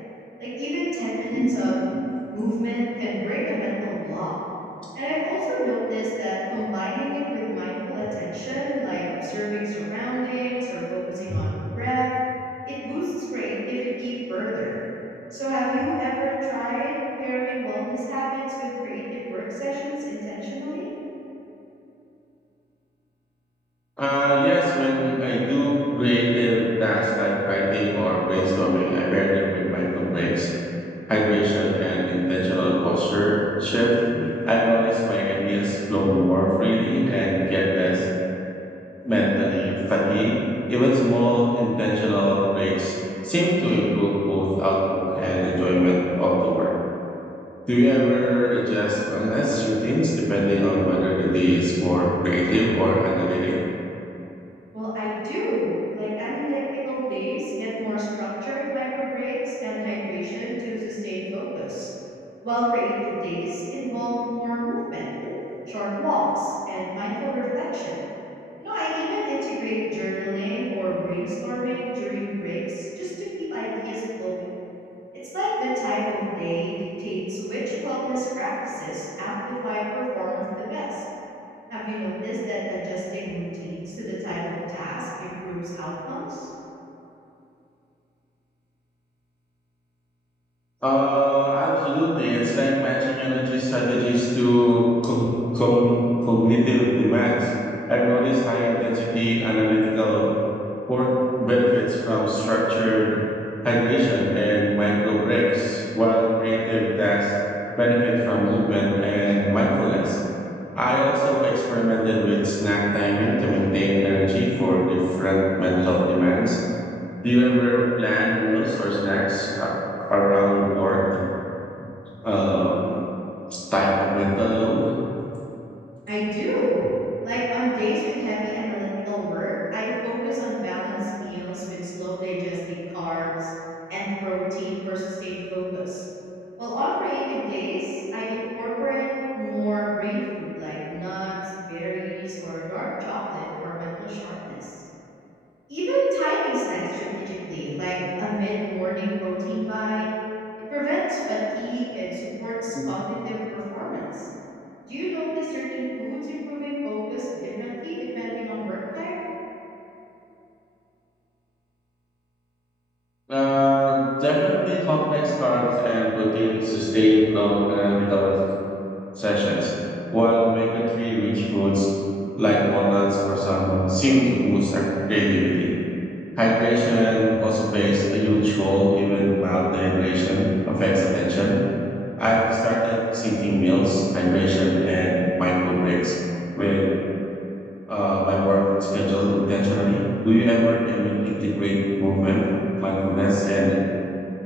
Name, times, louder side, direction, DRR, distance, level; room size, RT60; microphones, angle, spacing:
voice 1, 0.4-1.8 2.3-4.4 4.9-12.1 12.7-14.7 15.3-20.9 54.7-61.9 62.4-65.1 65.7-68.0 68.6-74.5 75.3-81.0 81.7-86.5 126.1-126.8 127.2-133.5 133.9-136.0 136.6-141.3 141.7-144.7 145.7-150.1 150.7-154.3 154.9-159.1, equal, 65° right, -11 dB, 1.1 m, -28 dB
voice 2, 24.0-30.5 31.1-38.0 39.0-43.0 43.2-46.7 47.7-53.5 65.2-65.4 90.8-97.5 97.9-100.3 100.9-103.2 103.6-107.3 107.8-110.2 110.8-116.6 117.2-119.7 120.1-121.2 122.2-123.0 123.5-125.0 152.7-152.8 163.3-168.3 169.2-169.8 170.1-171.9 172.4-175.8 176.4-181.6 182.2-186.2 186.5-187.0 187.9-192.4 192.8-193.7, equal, 5° left, -7 dB, 0.4 m, -21 dB
3.1 x 2.0 x 2.3 m, 2.8 s
wide cardioid pair, 60°, 18 cm